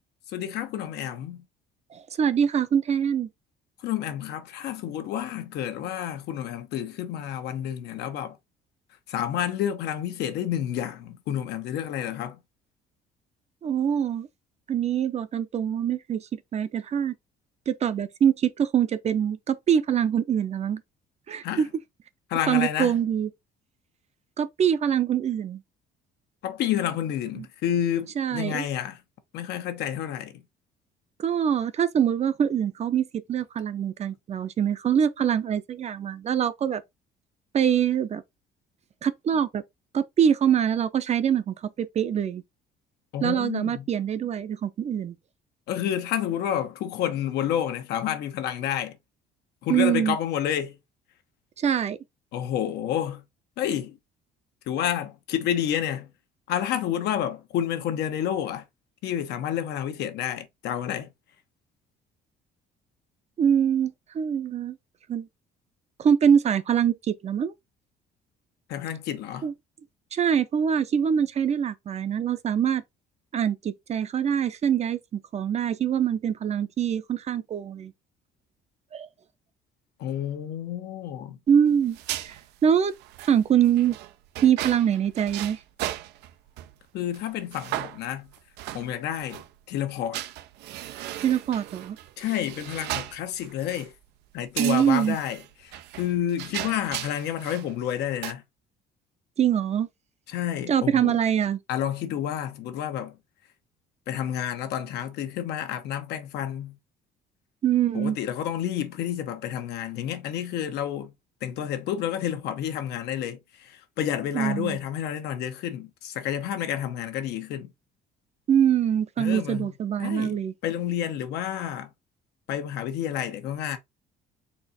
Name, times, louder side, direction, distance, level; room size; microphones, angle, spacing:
voice 1, 0.3-1.4 3.8-8.4 9.1-12.4 21.4-21.6 22.3-23.0 26.4-29.0 29.3-30.4 43.1-43.8 45.7-49.0 49.6-50.8 52.3-53.2 53.6-54.0 54.7-56.1 56.5-58.6 59.0-61.1 68.7-69.5 80.0-81.4 86.9-88.3 88.7-90.2 92.2-93.9 94.3-98.4 100.3-101.2 101.7-103.2 104.1-106.8 107.9-111.1 111.4-117.7 119.2-119.7 120.0-121.9 122.5-123.8, left 10 dB, 75° left, 1.0 m, -30 dB
voice 2, 1.9-3.3 13.6-14.3 14.7-17.1 17.7-20.8 21.3-21.7 22.5-23.3 24.4-25.6 27.4-27.5 28.2-28.6 31.2-36.8 37.5-38.2 39.0-39.6 39.9-42.4 43.2-45.2 49.7-50.2 51.6-52.0 63.4-64.8 65.1-65.3 66.0-67.5 69.4-69.5 70.1-72.8 73.3-77.9 78.9-79.1 81.5-82.0 82.2-82.9 83.3-84.0 84.4-85.6 91.2-92.0 94.6-95.2 99.4-99.9 100.7-101.6 107.6-108.2 114.3-114.8 118.5-120.5, right 8 dB, 40° right, 0.6 m, -24 dB
sound 1, 81.8-86.7 87.1-87.2 87.5-89.5 90.1-93.9 94.6-97.7 98.0-98.3, right 13 dB, 80° right, 0.5 m, -36 dB
4.3 x 2.5 x 4.1 m
cardioid pair, 110°, 17 cm